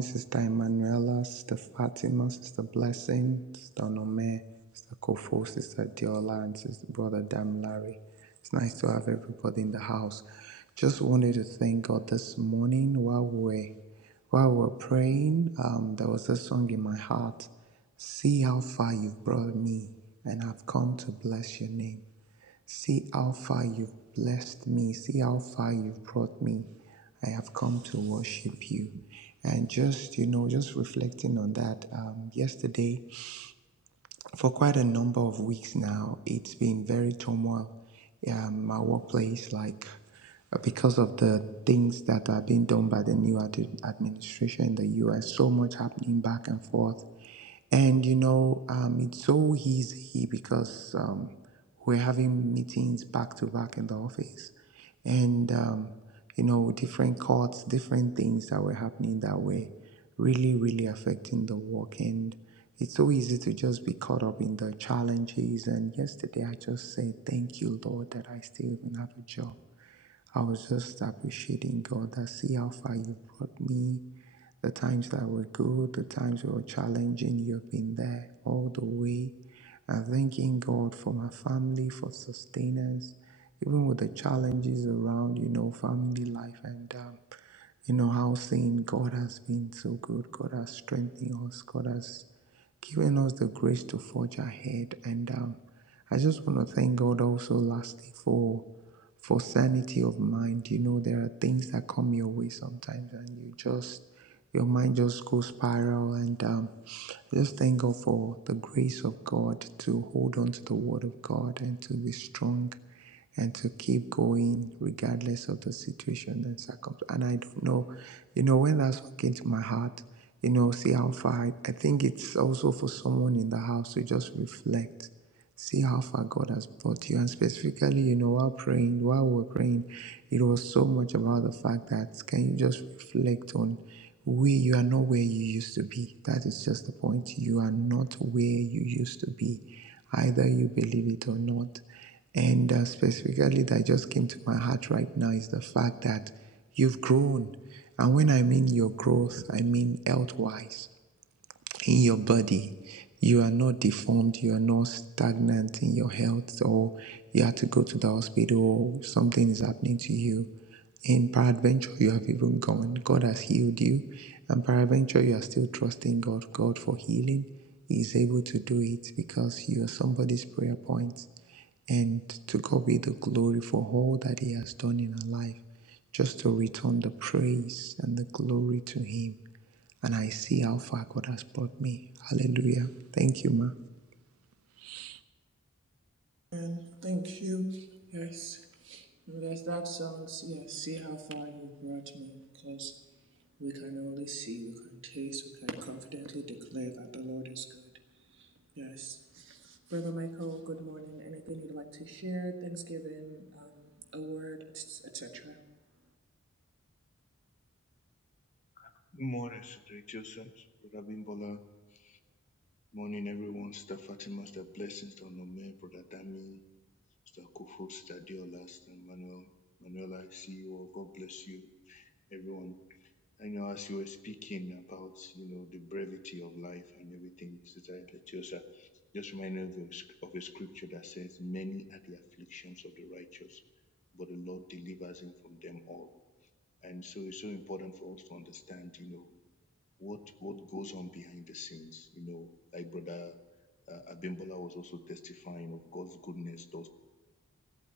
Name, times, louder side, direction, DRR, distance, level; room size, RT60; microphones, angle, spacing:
voice 1, 0.0-4.4 5.0-7.9 8.5-13.7 14.3-17.3 18.0-19.9 20.2-22.0 22.7-23.9 24.2-26.7 27.2-33.5 34.3-37.7 38.2-46.9 47.2-51.3 51.8-54.5 54.8-55.9 56.4-59.7 60.2-62.3 62.8-69.5 70.3-73.2 73.6-74.0 74.6-79.3 79.6-83.1 83.6-87.2 87.5-92.2 92.8-95.6 96.1-97.9 98.3-98.6 99.2-104.0 104.5-112.7 113.0-119.9 120.4-125.1 125.6-146.2 146.8-150.9 151.7-160.5 160.7-167.5 167.9-171.3 171.5-175.5 176.1-179.3 180.0-183.7 184.8-185.2, right 5 dB, 85° right, 15 dB, 0.5 m, -28 dB
voice 2, 186.5-205.6, right 2 dB, 60° right, 5 dB, 1.5 m, -40 dB
voice 3, 208.8-211.6 211.9-212.2 212.9-216.6 217.3-219.5 219.8-222.7 223.4-228.9 229.1-233.6 234.1-236.1 236.8-239.3 240.0-243.3 243.9-246.9, left 1 dB, 35° left, 9 dB, 0.9 m, -44 dB
16.5 x 8.3 x 9.0 m, 1.3 s
head